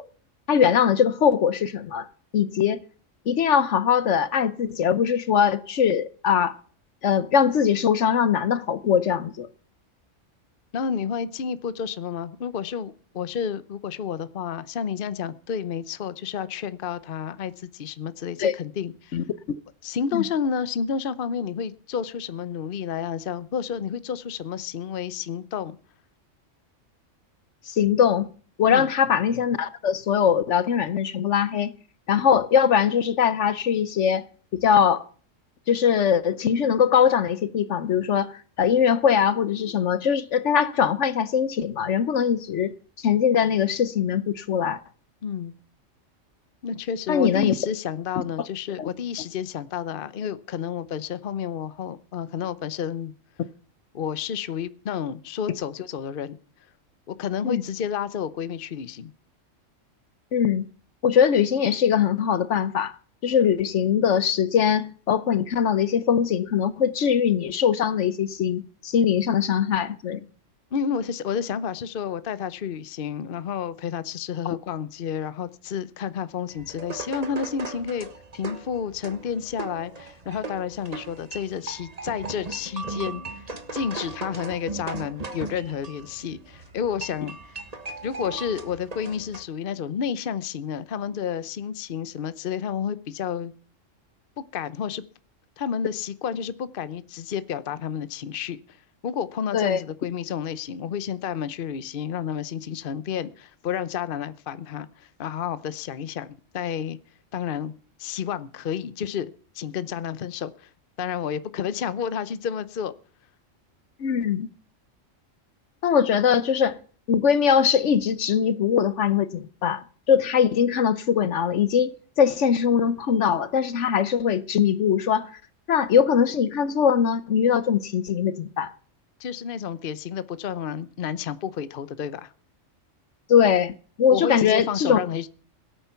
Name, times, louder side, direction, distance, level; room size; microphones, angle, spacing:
voice 1, 0.5-2.1 2.3-2.8 3.3-6.6 7.0-9.5 18.4-18.5 19.1-19.2 20.1-20.2 27.7-28.3 28.6-31.7 32.1-34.2 34.5-35.0 35.7-38.3 38.6-44.8 47.1-47.5 48.8-48.9 57.4-57.6 60.3-60.6 61.0-62.9 63.2-70.2 99.5-99.8 114.0-114.5 115.8-116.8 117.1-119.8 120.1-125.3 125.7-128.7 133.3-135.0, left 8 dB, 70° left, 1.1 m, -21 dB
voice 2, 10.7-19.2 19.8-25.8 28.7-28.9 45.2-45.5 46.6-53.1 53.9-56.4 57.1-59.1 70.1-70.2 70.7-78.1 78.3-87.4 88.0-93.5 94.5-95.0 95.6-98.8 99.0-107.0 107.3-107.7 108.0-109.3 109.5-110.7 111.0-112.9 129.2-132.3 134.1-135.3, left 7 dB, 50° left, 0.9 m, -30 dB
sound 1, 76.5-89.4, right 3 dB, 30° right, 1.4 m, -38 dB
17.0 x 9.0 x 5.7 m
omnidirectional pair, 1.3 m